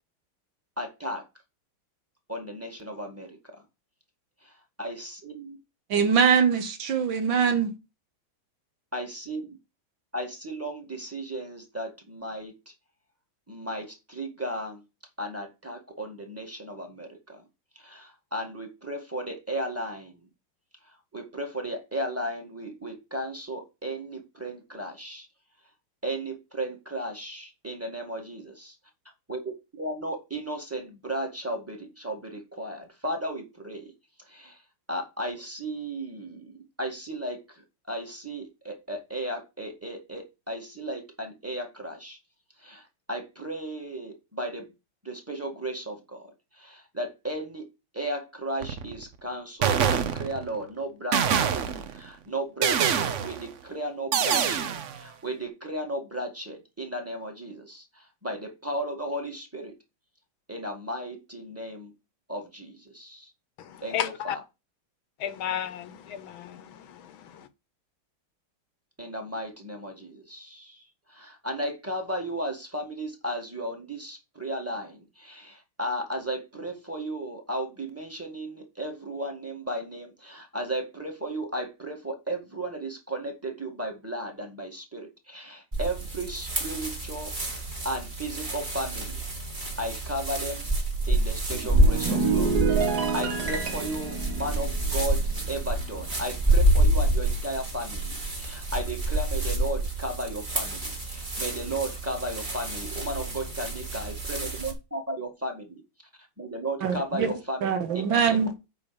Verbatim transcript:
attack on the nation of America. I see. Amen. It's true. Amen. I see. I see long decisions that might might trigger an attack on the nation of America. And we pray for the airline. We pray for the airline. We, we cancel any plane crash. Any plane crash in the name of Jesus. We declare no innocent blood shall be shall be required. Father, we pray. Uh, I see I see like I see a, a, a, a, a, a, I see like an air crash. I pray by the, the special grace of God that any air crash is cancelled. We declare, Lord, no bloodshed, no bloodshed. We declare no bloodshed. We declare no bloodshed in the name of Jesus, by the power of the Holy Spirit, in the mighty name of Jesus. Thank Amen. you, Father. Amen. Amen. In the mighty name of Jesus. And I cover you as families as you are on this prayer line. Uh, as I pray for you, I'll be mentioning everyone name by name. As I pray for you, I pray for everyone that is connected to you by blood and by spirit. Every spiritual and physical family, I cover them in the special grace of God. I pray for you, man of God, Everton. I pray for you and your entire family. I declare, may the Lord cover your family. May the Lord cover your family. Woman of God, Tanika, I pray, may the Lord cover your family. May the Lord cover your family. Amen.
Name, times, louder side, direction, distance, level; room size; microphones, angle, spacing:
voice 1, 0.8-1.2 2.3-3.6 4.8-5.6 8.9-9.6 10.1-12.5 13.5-14.8 15.2-17.4 17.8-20.2 21.1-25.3 26.0-28.8 29.3-33.9 34.3-34.6 34.9-37.4 37.9-42.2 42.6-44.7 45.0-47.7 47.9-59.7 60.5-61.9 62.3-63.3 63.8-64.0 64.2-64.4 69.0-70.8 71.1-89.2 89.8-90.7 91.1-105.8 106.4-108.4, right 1 dB, 5° right, 1.8 m, -35 dB
voice 2, 5.9-7.7 106.8-107.3 107.6-108.5, right 6 dB, 65° right, 1.7 m, -23 dB
sound 1, 48.6-49.0 49.6-50.6 51.1-52.0 52.6-53.5 54.1-55.0, right 8 dB, 90° right, 0.6 m, -25 dB
voice 3, 63.6-64.4 65.2-67.5, left 9 dB, 75° left, 1.6 m, -34 dB
sound 2, 85.7-104.7, right 1 dB, 25° right, 2.0 m, -28 dB
sound 3, 91.5-96.1 96.4-96.7, right 5 dB, 50° right, 1.6 m, -29 dB
9.4 x 3.8 x 7.0 m
omnidirectional pair, 2.3 m